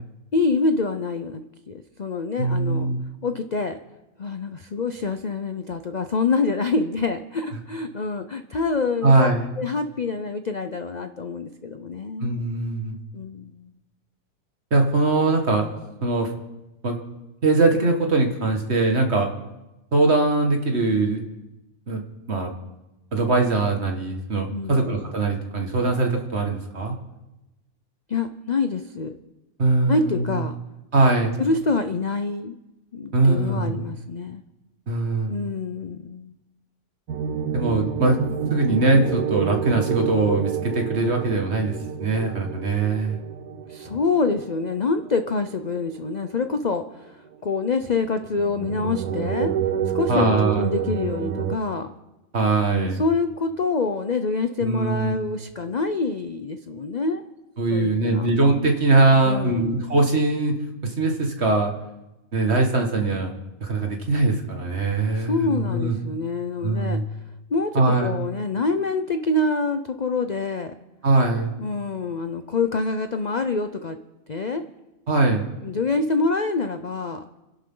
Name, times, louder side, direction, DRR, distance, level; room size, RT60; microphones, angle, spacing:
voice 1, 0.3-2.9 3.2-3.8 4.2-9.3 9.6-12.4 13.1-13.7 24.5-24.9 28.1-29.2 29.9-30.5 31.4-32.6 32.9-34.4 35.3-36.3 43.7-49.5 49.9-51.9 52.7-57.2 57.7-58.3 59.2-59.7 65.2-67.0 67.5-70.7 71.6-74.0 74.3-74.6 75.6-77.2, left 3 dB, 45° left, 8 dB, 0.6 m, -26 dB
voice 2, 2.4-3.0 9.0-9.5 12.2-13.0 14.7-15.7 16.0-16.3 16.8-17.0 17.4-19.3 19.9-21.2 21.9-22.5 23.1-27.0 29.6-30.4 30.9-31.4 33.1-33.8 34.9-35.3 37.5-38.2 38.5-41.7 42.0-43.2 50.1-50.6 52.3-53.0 54.6-55.1 57.6-60.6 60.8-61.7 62.3-63.3 63.6-66.0 66.6-67.0 67.7-68.1 71.0-71.5 75.1-75.5, right 3 dB, 45° right, 3 dB, 2.1 m, -21 dB
sound 1, 37.1-46.8 47.3-47.4 48.0-51.6, right 8 dB, 85° right, 1.5 m, -29 dB
30.0 x 11.5 x 3.9 m, 1.0 s
omnidirectional pair, 1.6 m